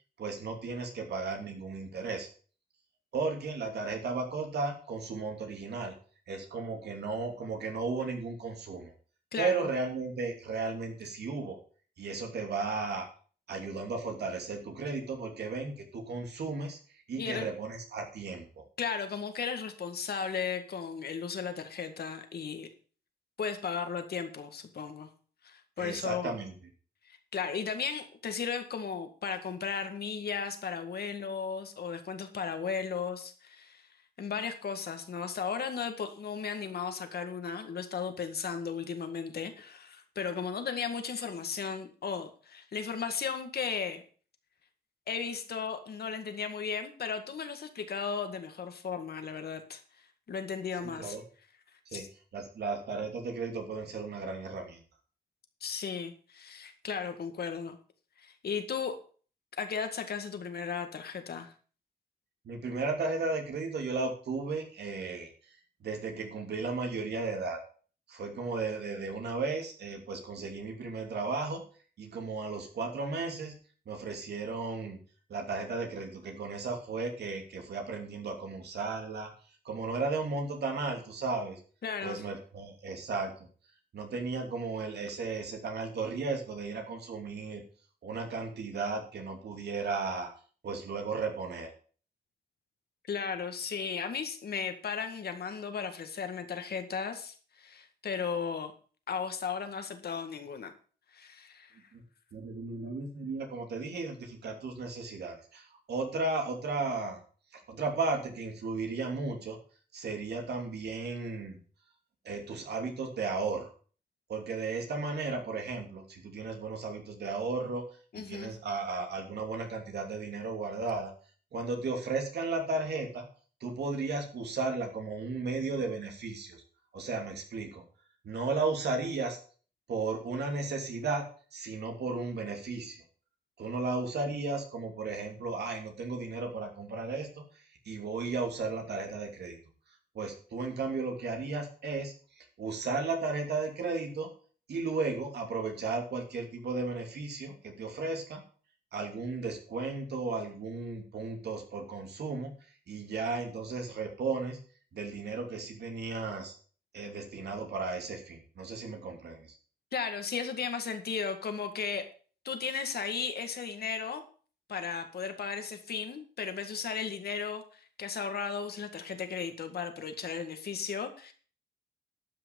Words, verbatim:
pues no tienes que pagar ningún interés, porque la tarjeta va a cortar con su monto original. Es como que no, como que no hubo ningún consumo, pero Claro. realmente, realmente sí hubo. Y eso te va ayudando a fortalecer tu crédito porque ven que tú consumes y Y que eres, repones a tiempo. claro, como que eres responsable con el uso de la tarjeta y puedes pagarlo a tiempo, supongo. Por eso, Exactamente. claro, y también te sirve como para comprar millas para vuelos o descuentos para vuelos, en varias cosas, ¿no? Hasta ahora no, he po- no me he animado a sacar una, lo he estado pensando últimamente, pero como no tenía mucha información, o la información que he visto no la entendía muy bien, pero tú me lo has explicado de mejor forma, la verdad. Lo he entendido Sí, más. claro. Sí, las, las tarjetas de crédito pueden ser una gran herramienta. Sí, claro, concuerdo. ¿Y tú a qué edad sacaste tu primera tarjeta? Mi primera tarjeta de crédito yo la obtuve eh, desde que cumplí la mayoría de edad. Fue como de, de- de una vez, eh, pues conseguí mi primer trabajo y como a los cuatro meses me ofrecieron la tarjeta de crédito, que con esa fue que, que fui aprendiendo a cómo usarla. Como no era de un monto tan alto, ¿sabes? Claro, Pues me, me- exacto. No tenía como el, ese, ese tan alto riesgo de ir a consumir una cantidad que no pudiera pues luego reponer. claro, sí. A mí s- me paran llamando para ofrecerme tarjetas, pero hasta ahora no he aceptado ninguna. Lo recomendable sería, como te dije, identificar tus necesidades. Otra, otra, otra parte que influiría mucho sería también eh, tus hábitos de ahorro. Porque de esta manera, por ejemplo, si tú tienes buenos hábitos de ahorro y Ujú. tienes a- a- alguna buena cantidad de dinero guardada, cuando te ofrezcan la tarjeta, tú podrías usarla como un medio de beneficios. O sea, me explico. No la usarías por una necesidad, sino por un beneficio. Tú no la usarías como, por ejemplo, ay, no tengo dinero para comprar esto y voy a usar la tarjeta de crédito. Pues tú en cambio lo que harías es usar la tarjeta de crédito y luego aprovechar cualquier tipo de beneficio que te ofrezca, algún descuento, algún puntos por consumo y ya entonces repones del dinero que sí tenías eh, destinado para ese fin. No sé si me comprendes. Claro, sí, eso tiene más sentido, como que tú tienes ahí ese dinero para poder pagar ese fin, pero en vez de usar el dinero que has ahorrado, usas la tarjeta de crédito para aprovechar el beneficio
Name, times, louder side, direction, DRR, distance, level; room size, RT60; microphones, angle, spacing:
voice 1, 0.2-2.3 3.1-5.9 6.3-8.9 9.4-11.6 12.0-13.1 13.5-18.7 25.8-26.5 51.0-51.2 51.9-52.0 52.3-54.8 62.4-65.3 65.8-67.6 68.1-71.6 72.0-73.5 73.8-75.0 75.3-79.3 79.6-81.6 82.0-83.5 83.9-87.6 88.0-90.3 90.6-91.7 101.9-102.0 102.3-107.2 107.5-109.6 109.9-111.6 112.2-113.7 114.3-117.8 118.1-121.1 121.5-123.2 123.6-126.6 126.9-127.8 128.2-129.4 129.9-131.2 131.5-133.0 133.6-139.6 140.1-144.3 144.7-148.4 148.9-152.5 152.9-154.6 154.9-156.6 156.9-159.6, right 3 dB, 90° right, 3 dB, 3.0 m, -35 dB
voice 2, 9.3-9.7 17.2-17.5 18.8-22.7 23.4-25.1 25.4-26.3 27.0-33.8 34.2-44.0 45.1-49.8 50.3-51.2 51.9-52.1 55.6-57.8 58.2-59.0 59.5-61.5 81.8-82.2 93.0-98.7 99.1-100.7 101.1-101.8 118.1-118.5 159.9-162.1 162.4-164.2 164.7-171.3, left 6 dB, 75° left, 7 dB, 1.9 m, -35 dB
12.0 x 6.1 x 7.0 m, 0.41 s
cardioid pair, 75°, 17 cm